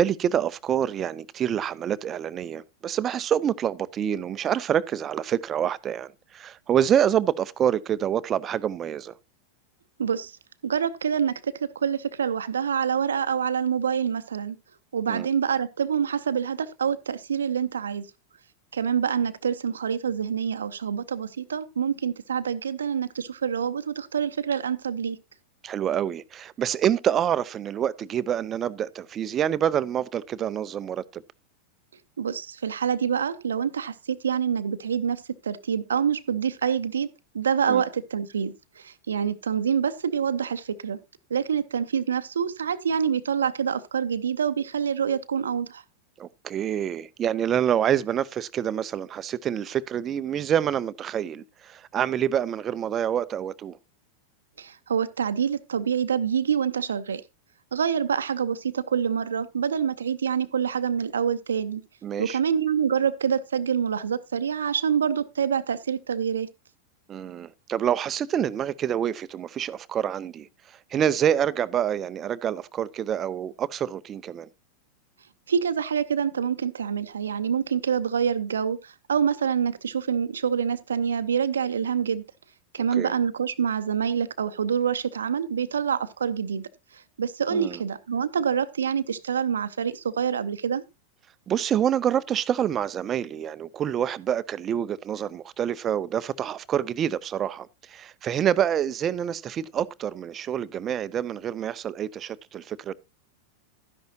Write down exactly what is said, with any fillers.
جالي كده أفكار يعني كتير لحملات إعلانية بس بحسهم متلخبطين ومش عارف أركز على فكرة واحدة يعني. هو إزاي أظبط أفكاري كده وأطلع بحاجة مميزة؟ بُص، جرّب كده إنك تكتب كل فكرة لوحدها على ورقة أو على الموبايل مثلًا، مم. وبعدين بقى رتّبهم حسب الهدف أو التأثير اللي أنت عايزه، كمان بقى إنك ترسم خريطة ذهنية أو شخبطة بسيطة ممكن تساعدك جدًا إنك تشوف الروابط وتختار الفكرة الأنسب ليك. حلو قوي. بس إمتى أعرف إن الوقت جه بقى إن أنا أبدأ تنفيذ يعني بدل ما أفضل كده أنظم مرتب؟ بُص، في الحالة دي بقى لو أنت حسيت يعني إنك بتعيد نفس الترتيب أو مش بتضيف أي جديد، ده بقى مم. وقت التنفيذ، يعني التنظيم بس بيوضح الفكرة، لكن التنفيذ نفسه ساعات يعني بيطلّع كده أفكار جديدة وبيخلي الرؤية تكون أوضح. أوكي، يعني أنا لو عايز بنفذ كده مثلا حسيت إن الفكرة دي مش زي ما أنا متخيل، أعمل إيه بقى من غير ما أضيع وقت أو أتوه؟ هو التعديل الطبيعي ده بيجي وانت شغال، غير بقى حاجة بسيطة كل مرة بدل ما تعيد يعني كل حاجة من الأول تاني، ماشي. وكمان يعني جرب كده تسجل ملاحظات سريعة عشان برضه تتابع تأثير التغييرات. إمم. طب لو حسيت إن دماغي كده وقفت وما فيش أفكار عندي، هنا إزاي أرجع بقى يعني أرجّع الأفكار كده أو أكسر روتين كمان؟ في كذا حاجة كده انت ممكن تعملها، يعني ممكن كده تغير جو أو مثلا انك تشوف إن شغل ناس تانية بيرجع الإلهام جدا، كمان أوكي. بقى النقاش مع زمايلك أو حضور ورشة عمل بيطلع أفكار جديدة. بس قولي إمم. كده، هو انت جربت يعني تشتغل مع فريق صغير قبل كده؟ بُصّي، هو أنا جرّبت أشتغل مع زمايلي يعني وكل واحد بقى كان ليه وجهة نظر مختلفة وده فتح أفكار جديدة بصراحة. فهنا بقى إزاي إن أنا أستفيد أكتر من الشغل الجماعي ده من غير ما يحصل أي تشتُّت الفكر؟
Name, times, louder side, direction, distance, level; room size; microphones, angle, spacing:
voice 1, 0.0-9.1 15.1-15.3 25.6-31.2 37.7-37.8 46.2-53.8 62.0-62.4 67.1-70.5 70.9-74.5 83.0-83.1 87.5-87.8 91.5-102.9, right 9 dB, 25° right, 0.6 m, -27 dB
voice 2, 10.0-10.3 10.6-14.6 14.9-18.1 18.7-25.2 32.2-37.1 37.3-41.0 41.3-45.8 54.6-57.2 57.7-61.8 62.2-66.5 75.5-82.2 82.7-86.7 86.9-90.8, right 7 dB, 70° right, 0.7 m, -26 dB
12.5 x 10.5 x 2.8 m
figure-of-eight pair, 90°, 0 cm